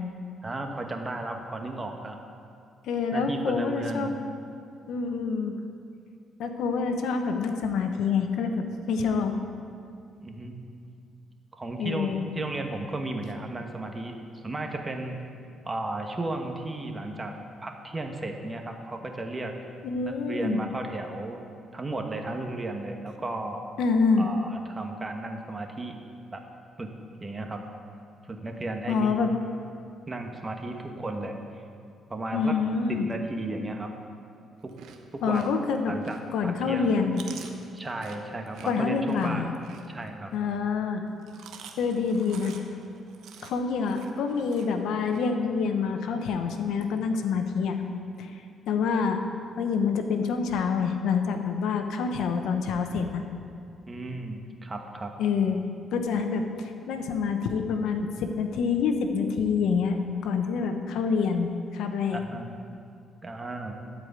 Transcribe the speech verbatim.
อ่าพอจำได้แล้วพอนึกออกแล้วเออแล้วครูก็ชอบอืมแล้วครูก็ชอบแบบนั่งสมาธิไงก็เลยแบบไม่ชอบของที่โรงที่โรงเรียนผมก็มีเหมือนกันครับนั่งสมาธิส่วนมากจะเป็นช่วงที่หลังจากพักเที่ยงเสร็จเนี่ยครับเขาก็จะเรียกนักเรียนมาเข้าแถวทั้งหมดเลยทั้งโรงเรียนเลยแล้วก็ทำการนั่งสมาธิแบบฝึกอย่างเงี้ยครับฝึกนักเรียนให้มีนั่งสมาธิทุกคนเลยประมาณสักสิบนาทีอย่างเงี้ยครับทุกทุกวันหลังจากก่อนเข้าเรียนใช่ใช่ครับก่อนเข้าเรียนช่วงบ่ายใช่ครับอ่าเออดีดีนะของจริงอ่ะก็มีแบบว่าเรียกนักเรียนมาเข้าแถวใช่ไหมแล้วก็นั่งสมาธิอ่ะแต่ว่าบางอย่างมันจะเป็นช่วงเช้าไงหลังจากแบบว่าเข้าแถวตอนเช้าเสร็จอ่ะอืมครับครับเออก็จะแบบนั่งสมาธิประมาณสิบนาทียี่สิบนาทีอย่างเงี้ยก่อนที่จะแบบเข้าเรียนครับแรก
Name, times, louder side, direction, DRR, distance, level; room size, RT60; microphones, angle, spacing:
voice 1, 0.4-2.2 3.1-4.2 10.2-10.6 11.6-14.2 14.4-15.1 15.6-17.3 17.6-19.5 20.0-21.4 21.7-23.6 24.2-26.0 26.3-26.4 26.8-26.9 27.2-27.6 28.3-29.2 30.1-31.6 32.1-32.6 32.9-33.9 35.1-35.4 35.8-36.2 36.4-36.9 37.7-39.5 39.9-40.3 53.9-55.1 62.1-62.5 63.2-63.7, right 2 dB, 25° right, 3 dB, 1.2 m, -34 dB
voice 2, 2.8-4.2 4.9-5.5 6.4-9.3 11.8-12.2 19.8-20.6 23.8-24.3 28.9-29.3 32.3-33.1 35.2-35.9 36.3-37.2 38.7-39.5 40.3-41.0 41.8-42.5 43.4-47.8 48.2-48.3 48.7-49.2 49.6-53.2 55.2-62.3, left 5 dB, 80° left, 5 dB, 0.9 m, -27 dB
Chewing mastication, 34.6-36.4 36.8-40.4 41.1-45.2, right 7 dB, 80° right, 0.9 m, -48 dB
12.5 x 4.9 x 8.1 m, 2.4 s
cardioid pair, 90°, 0 cm